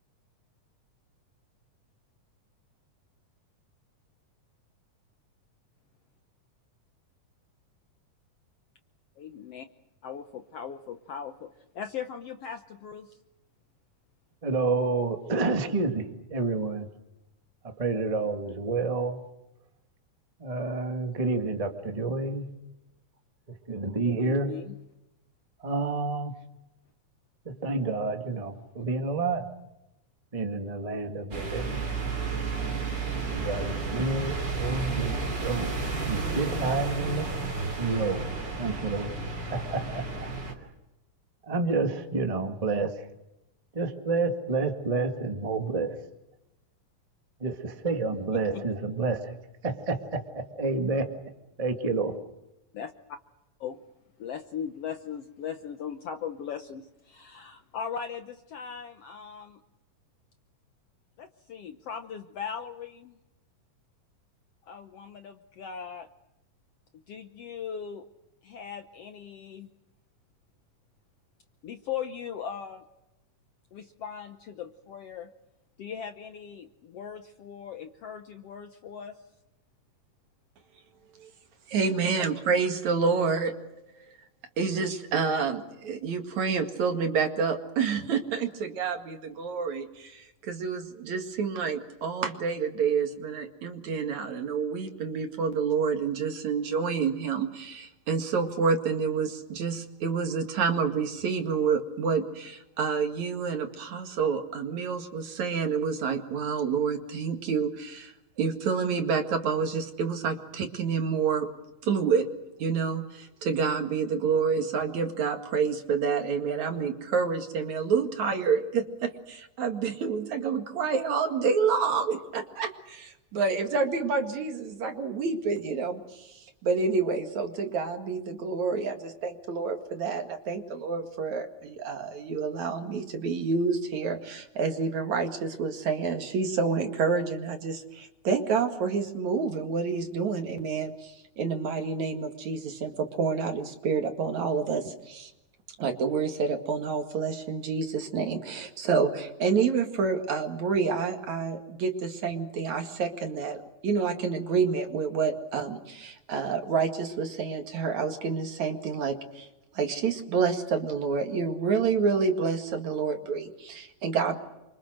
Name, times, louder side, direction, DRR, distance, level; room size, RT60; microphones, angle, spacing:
voice 1, 9.2-9.7 10.0-13.2 24.0-24.7 48.5-48.6 52.7-53.2 53.6-53.8 54.2-59.6 61.2-63.2 64.7-66.1 67.1-68.0 68.4-69.7 71.6-72.8 73.7-75.3 75.8-79.2, left 7 dB, 65° left, 7 dB, 1.6 m, -39 dB
voice 2, 14.4-16.9 17.6-19.3 20.4-22.5 23.7-24.5 25.6-26.4 27.4-29.5 30.3-31.8 33.3-35.8 36.1-37.3 37.8-38.3 38.6-39.1 39.5-40.3 40.6-40.7 41.5-42.9 43.7-46.0 47.4-49.4 49.6-51.1 51.6-52.1, right 3 dB, 15° right, 5 dB, 1.2 m, -29 dB
sound 1, 31.3-40.5, right 4 dB, 30° right, 3.7 m, -32 dB
voice 3, 81.7-83.5 84.6-111.5 111.8-112.3 112.6-145.3 145.8-159.5 159.7-164.4, right 5 dB, 60° right, 6 dB, 3.3 m, -28 dB
28.5 x 25.0 x 6.5 m, 0.94 s
omnidirectional pair, 3.8 m